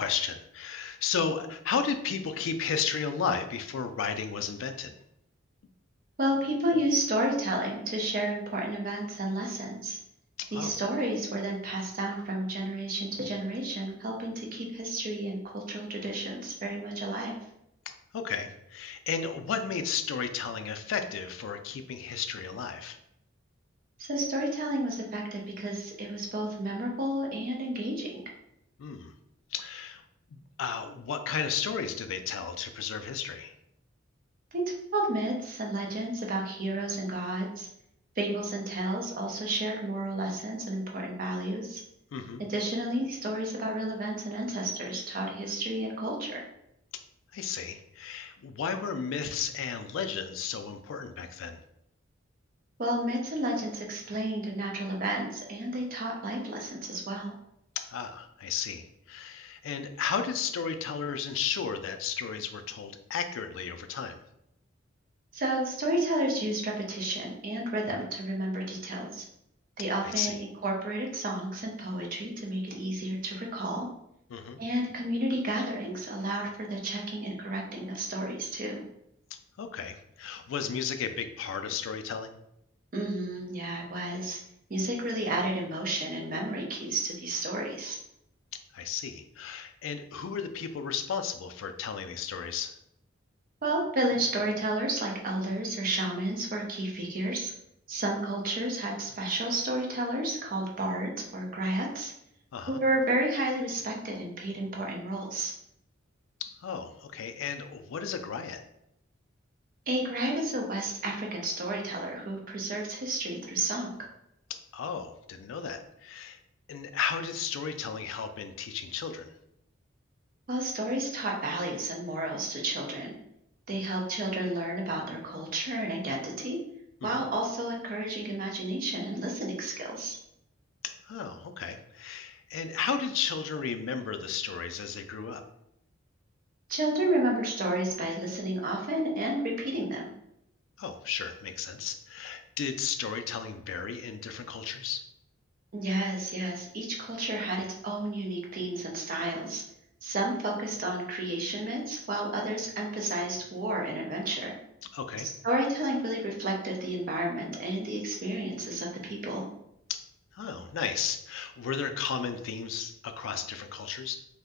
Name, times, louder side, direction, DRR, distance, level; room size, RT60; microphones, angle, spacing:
voice 1, 0.0-4.9 10.4-10.7 17.9-23.0 28.8-29.1 29.5-30.0 30.3-33.5 42.1-42.4 47.3-51.6 57.8-64.2 70.0-70.4 74.3-74.6 79.6-82.4 88.7-92.7 102.5-102.8 106.4-108.6 114.5-116.4 116.7-119.3 127.0-127.3 130.8-135.4 140.8-145.0 154.9-155.3 159.9-160.0 160.3-164.2, left 7 dB, 80° left, 8 dB, 0.3 m, -34 dB
voice 2, 6.2-10.0 10.5-17.4 24.0-28.2 34.5-34.6 34.9-37.7 38.2-41.8 42.5-46.4 52.8-57.3 65.3-69.2 69.8-73.9 74.6-78.8 82.9-84.4 84.7-88.0 93.6-97.5 97.9-102.1 102.7-105.5 109.9-113.9 120.5-123.1 123.7-126.6 127.0-130.2 136.7-140.0 145.7-149.6 150.0-154.5 155.4-159.5, right 1 dB, 45° right, 1 dB, 0.6 m, -31 dB
2.6 x 2.1 x 3.5 m, 0.78 s
head